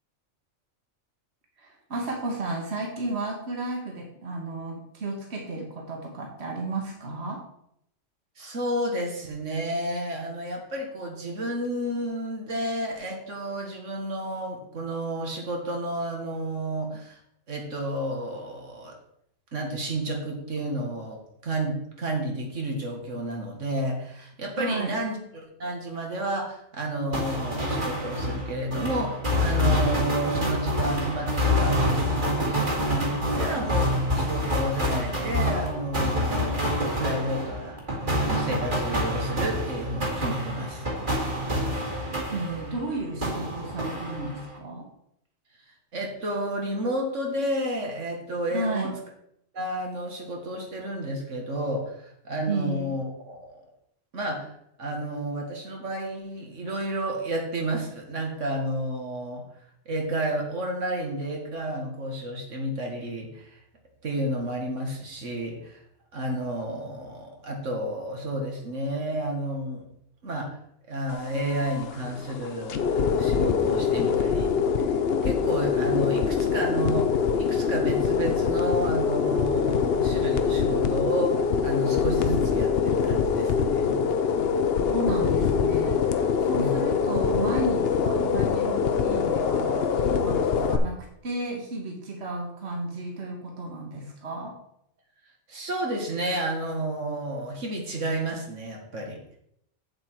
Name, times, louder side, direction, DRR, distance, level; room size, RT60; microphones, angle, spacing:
voice 1, 1.6-7.4 24.6-25.0 42.3-44.9 48.5-48.9 52.5-52.9 84.9-94.5, right 2 dB, 55° right, 1 dB, 1.8 m, -33 dB
voice 2, 8.4-17.2 17.5-19.0 19.5-37.8 38.2-40.8 45.9-48.9 49.5-53.6 54.1-54.5 54.8-59.4 59.9-63.6 64.0-65.8 66.1-69.8 70.2-70.6 70.9-74.5 75.2-77.1 77.4-84.0 86.5-86.8 95.5-99.4, right 1 dB, 75° right, 1 dB, 2.0 m, -31 dB
sound 1, 27.1-42.9 43.2-44.6, left 1 dB, 40° right, 2.2 m, -27 dB
sound 2, 71.1-90.8, left 6 dB, 55° left, 0.9 m, -24 dB
8.0 x 7.6 x 4.6 m, 0.73 s
omnidirectional pair, 1.3 m